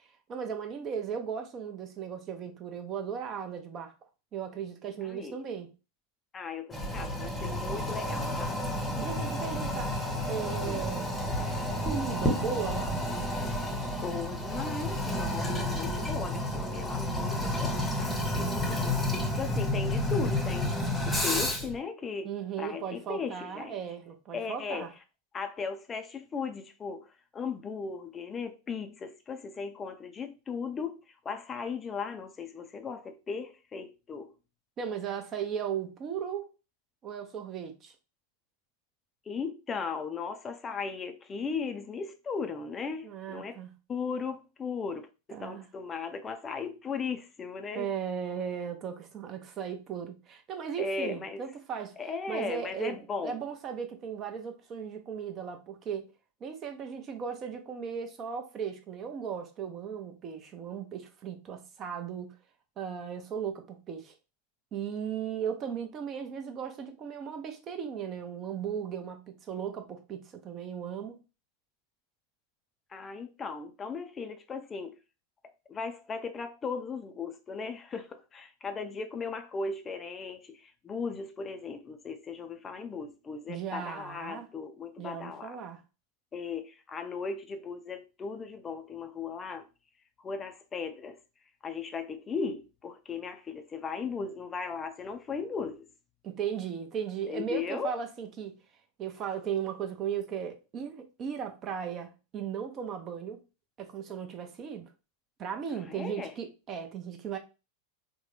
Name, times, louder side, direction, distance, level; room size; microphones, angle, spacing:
voice 1, 0.3-3.9 4.3-5.7 8.9-10.0 10.3-11.1 11.8-13.0 22.2-24.9 34.8-36.5 37.0-37.9 43.0-43.7 45.3-45.6 47.7-52.0 52.3-56.1 56.4-62.3 62.8-64.2 64.7-71.2 83.5-84.5 85.0-85.8 96.2-98.6 99.0-103.4 103.8-104.9 105.4-107.4, right 7 dB, 35° right, 0.7 m, -36 dB
voice 2, 5.0-5.4 6.3-8.6 8.9-9.1 9.4-9.6 10.4-10.9 13.9-19.0 19.4-20.8 21.0-23.8 24.3-24.9 25.3-34.3 39.3-43.6 43.9-47.9 50.8-51.5 52.0-53.4 72.9-75.0 75.7-85.6 86.3-89.7 90.2-91.2 91.6-95.9 97.3-98.0 105.7-106.3, left 5 dB, 25° left, 0.4 m, -37 dB
Toilet flush, 6.7-21.8, left 1 dB, 10° left, 0.8 m, -31 dB
3.5 x 2.1 x 3.2 m
hypercardioid pair, 95°, 0 cm